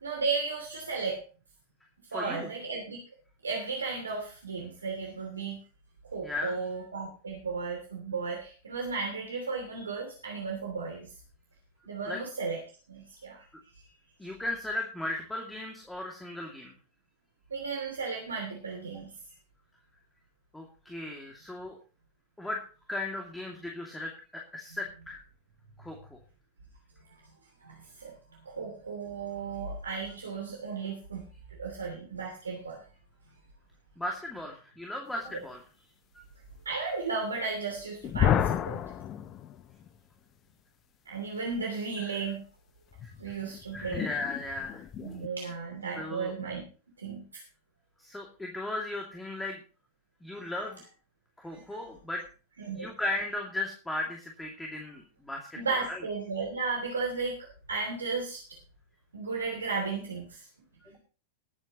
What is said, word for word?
No, they used to select for For us, you? like every every kind of games. Like it would be Yeah. kho basketball, football. It was mandatory for even girls and even for boys. There were no Like selections. Yeah, you can select multiple games or a single game. we can select multiple games. Okay, so what kind of games did you select uh, except Kho? Except kho, I chose only foot. Uh, sorry, basketball. Basketball. You love basketball. I don't love, but I just used to participate. And even the relay, we used to play. Yeah, yeah. Yeah, that was So, my thing. so it was your thing like you loved Kho, but you Mhm. kind of just participated in basketball, right? Basketball, yeah, because like I'm just good at grabbing things.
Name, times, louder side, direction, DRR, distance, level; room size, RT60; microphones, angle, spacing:
voice 1, 0.0-1.2 2.1-3.0 3.4-5.6 6.0-11.1 11.9-12.6 12.9-13.4 13.7-13.8 14.2-14.3 17.5-19.1 27.6-31.3 31.6-32.8 36.6-38.8 41.0-42.4 43.2-44.1 45.0-46.6 47.0-47.4 50.3-50.5 51.5-51.8 52.6-52.9 55.5-58.4 59.1-60.5 60.9-61.0, right 4 dB, 75° right, 1 dB, 2.8 m, -35 dB
voice 2, 2.1-2.5 6.2-6.6 12.1-12.2 14.2-16.7 20.5-21.8 22.4-22.6 22.9-25.2 25.8-26.2 34.0-35.6 42.0-42.2 43.0-43.3 43.7-44.9 46.0-46.3 48.0-49.6 50.2-50.8 51.4-52.2 52.7-55.9, left 2 dB, 5° left, 1 dB, 2.5 m, -36 dB
sound 1, 38.0-40.0 42.9-45.3, left 10 dB, 30° left, 0.8 m, -31 dB
20.0 x 9.0 x 3.0 m, 0.38 s
figure-of-eight pair, 90°, 0 cm